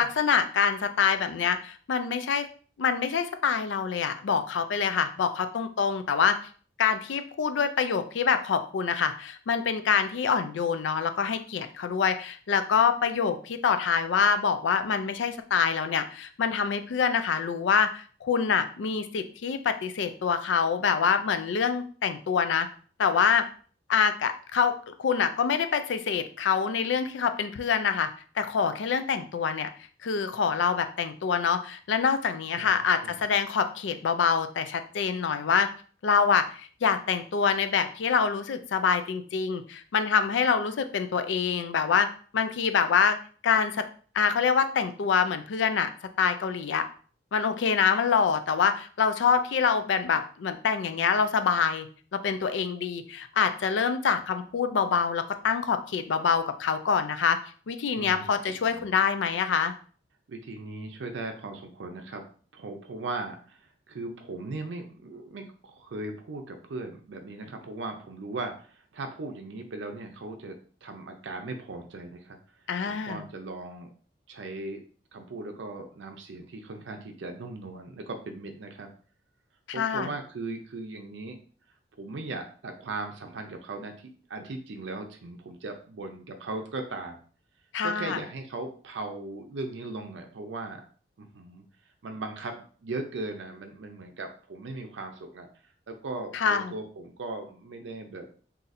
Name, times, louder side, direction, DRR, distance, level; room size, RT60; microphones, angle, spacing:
voice 1, 0.0-2.5 2.8-6.4 6.8-22.7 23.0-23.4 23.9-28.1 28.4-29.7 30.0-35.7 36.0-42.1 42.3-43.2 43.4-43.8 44.1-45.9 46.2-46.8 47.3-51.9 52.1-57.4 57.7-59.7 72.7-73.2 79.7-80.1 87.7-88.2 96.3-96.7, left 6 dB, 80° left, 9 dB, 0.4 m, -25 dB
voice 2, 57.9-58.4 58.7-58.9 60.3-62.3 62.5-72.4 72.9-73.9 74.3-74.8 75.1-78.9 79.7-81.4 82.0-87.2 87.8-90.8 91.2-91.6 92.0-95.5 95.9-98.3, right 2 dB, 80° right, 4 dB, 0.5 m, -38 dB
2.7 x 2.5 x 4.0 m, 0.42 s
head